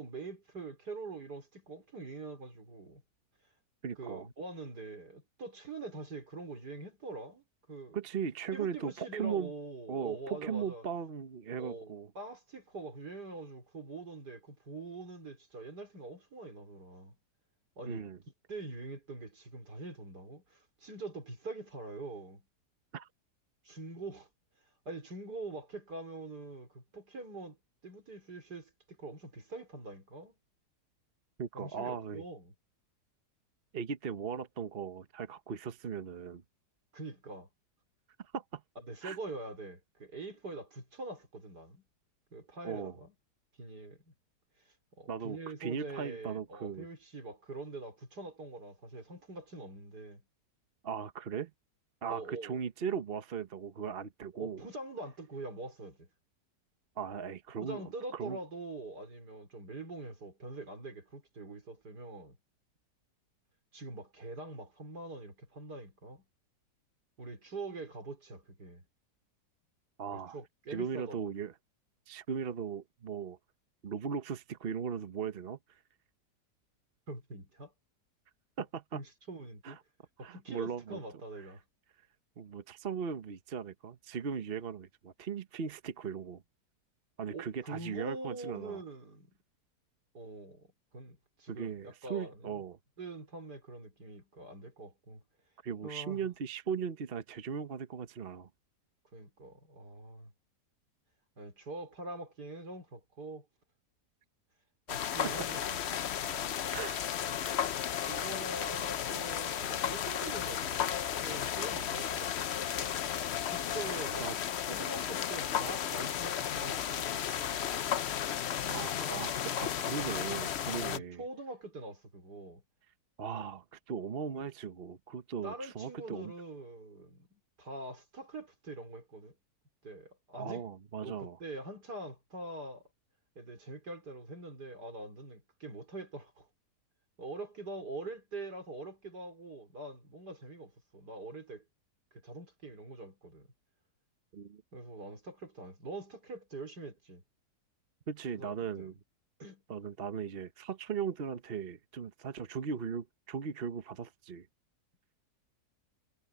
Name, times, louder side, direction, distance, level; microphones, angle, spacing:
voice 1, 0.0-3.0 4.0-8.0 8.5-10.8 11.6-17.1 17.8-18.1 18.5-22.4 23.6-24.3 24.8-27.6 27.8-30.4 31.5-32.5 36.9-37.5 38.8-41.8 42.3-43.1 43.6-44.1 44.6-50.2 52.1-52.6 54.3-56.1 57.6-62.4 63.7-66.2 67.2-68.8 70.1-71.2 77.1-77.7 78.9-79.8 80.2-81.6 87.3-89.4 90.1-92.6 93.0-95.2 95.8-96.3 99.1-100.3 101.4-103.5 104.9-105.8 108.1-112.7 113.5-114.3 114.7-117.6 120.8-122.6 125.4-129.4 129.8-130.6 131.0-132.9 133.3-136.5 137.2-141.6 142.1-143.5 144.7-147.2 148.3-148.9 149.4-149.6, right 2 dB, 70° right, 5.1 m, -44 dB
voice 2, 3.8-4.3 7.9-9.5 9.9-12.1 17.9-18.2 22.9-23.1 31.4-32.2 33.7-36.4 38.2-38.6 39.0-39.2 42.6-43.0 45.1-46.9 50.8-51.5 52.0-54.6 57.0-57.8 58.1-58.4 70.0-70.4 70.7-71.5 72.1-73.4 73.8-75.6 78.6-79.0 79.6-79.7 80.2-81.0 82.4-86.4 87.2-88.8 91.5-92.8 95.6-98.5 105.2-105.3 106.7-107.0 114.2-114.3 118.7-121.2 123.2-126.3 130.4-131.4 144.3-144.6 148.1-149.0 149.7-154.5, right 7 dB, 40° right, 1.0 m, -38 dB
sound 1, 104.9-121.0, left 9 dB, 55° left, 0.7 m, -34 dB
omnidirectional pair, 1.8 m